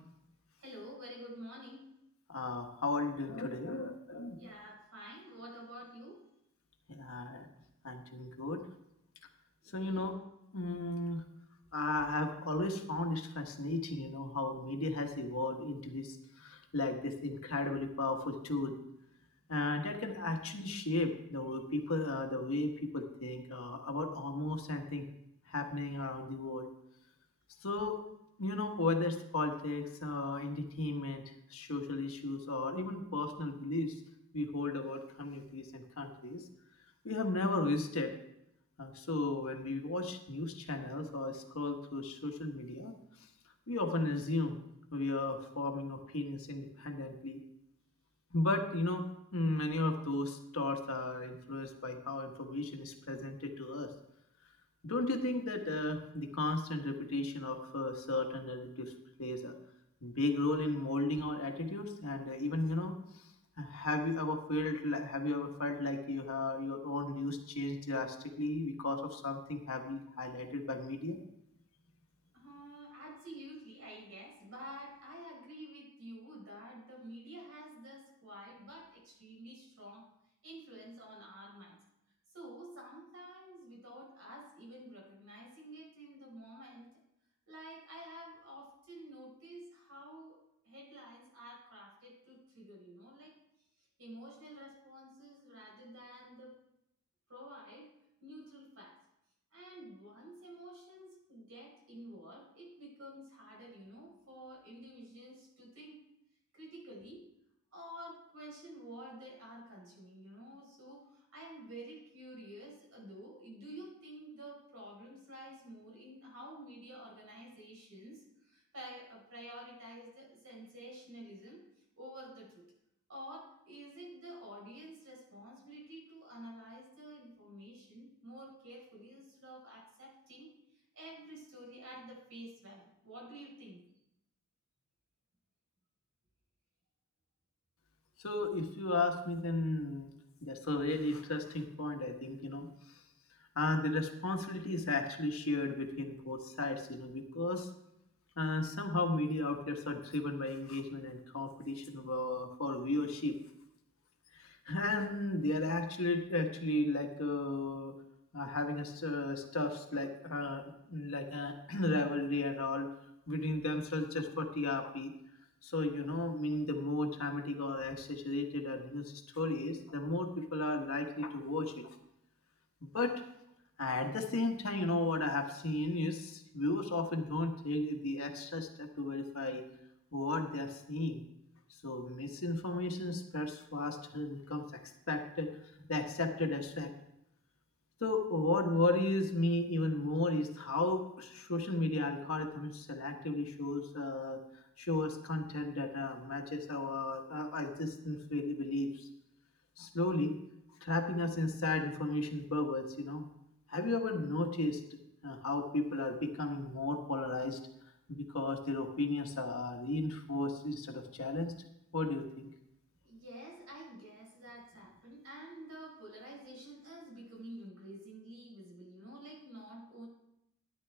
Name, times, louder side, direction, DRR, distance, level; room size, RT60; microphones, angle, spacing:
voice 1, 0.6-1.9 4.3-6.2 9.6-10.1 72.3-80.0 80.4-81.8 82.3-86.9 87.5-93.3 94.0-96.5 97.3-97.9 98.2-99.0 99.5-106.0 106.5-107.2 107.7-121.6 122.0-122.6 123.1-130.5 130.9-133.8 213.0-220.1, right 1 dB, 80° right, -1 dB, 5.0 m, -50 dB
voice 2, 2.3-4.4 6.9-7.5 7.8-8.6 9.7-10.1 10.5-11.2 11.7-18.8 19.5-25.0 25.5-26.7 27.6-28.0 28.4-31.2 31.5-33.9 34.3-36.5 37.0-38.2 38.8-42.9 43.7-44.6 44.9-47.4 48.3-49.0 49.3-53.9 54.8-58.9 59.2-59.5 60.0-63.2 63.6-71.2 138.2-140.1 140.4-142.7 143.5-147.7 148.4-153.4 154.3-157.9 158.3-162.9 163.3-165.1 165.6-172.0 172.8-173.1 173.8-179.6 180.1-181.2 181.8-184.8 185.1-186.9 188.0-194.4 194.8-199.1 199.8-200.3 200.8-203.3 203.7-204.8 205.2-207.6 208.1-211.5 211.9-212.5, left 2 dB, 75° left, 4 dB, 1.3 m, -35 dB
13.0 x 9.9 x 3.5 m, 0.80 s
head